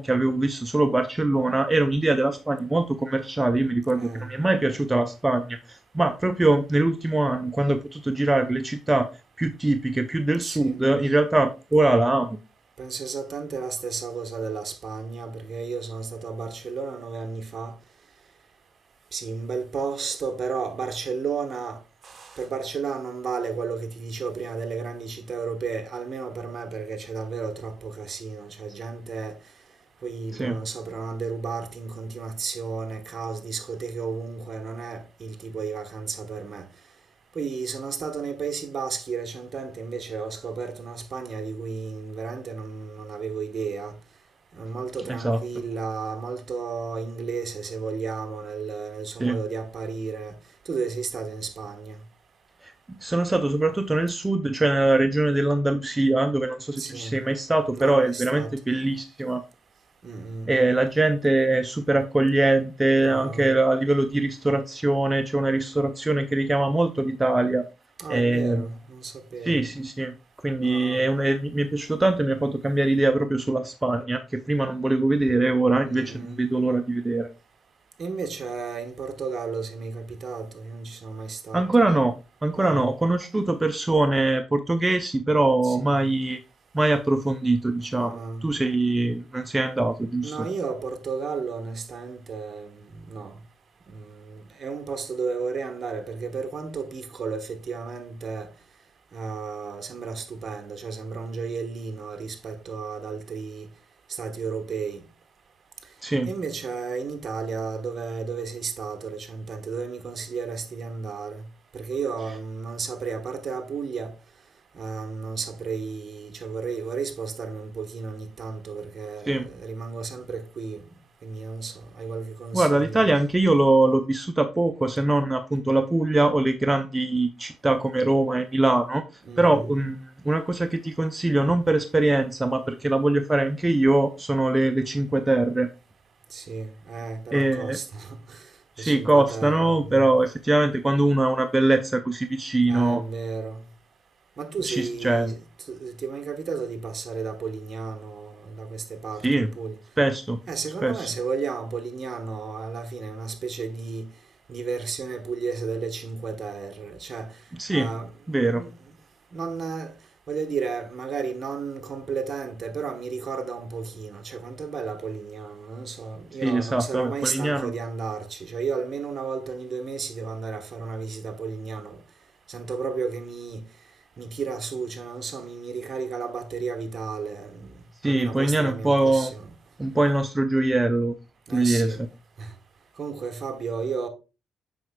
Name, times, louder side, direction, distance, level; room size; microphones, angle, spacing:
voice 1, 0.0-9.1 9.4-12.4 30.4-30.6 45.1-45.4 49.2-49.4 52.6-52.7 53.0-59.4 60.5-67.6 68.1-68.6 69.4-70.1 70.4-77.3 81.5-82.1 82.4-86.4 86.7-90.4 106.0-106.3 119.3-119.4 122.5-129.0 129.4-130.0 130.2-135.7 137.3-137.8 138.8-143.0 144.7-145.3 149.2-149.5 150.0-150.4 150.8-150.9 157.5-157.9 158.3-158.6 166.4-167.7 178.0-179.3 179.8-181.2 181.5-182.0, right 2 dB, 15° right, 0.4 m, -23 dB
voice 2, 4.0-4.3 10.4-10.8 12.8-17.7 19.1-29.4 30.0-36.7 37.3-43.9 44.5-50.4 50.7-52.0 56.8-57.2 57.7-58.5 60.0-60.5 63.0-63.5 68.0-69.6 70.6-71.1 75.9-76.5 78.0-81.7 82.5-82.9 85.6-86.1 87.9-88.5 90.2-93.4 93.9-98.5 99.1-103.7 104.1-105.1 106.2-111.4 111.7-114.1 114.7-120.9 121.2-123.0 129.2-129.7 136.3-138.5 138.8-140.0 142.6-143.6 144.4-145.4 145.7-149.8 150.5-154.1 154.5-157.3 157.7-158.7 159.3-159.9 160.3-172.0 172.5-173.6 174.2-177.8 178.0-179.5 181.5-182.0 182.4-182.5 183.0-184.1, right 5 dB, 45° right, 1.0 m, -33 dB
7.6 x 5.7 x 2.2 m
cardioid pair, 90°, 0 cm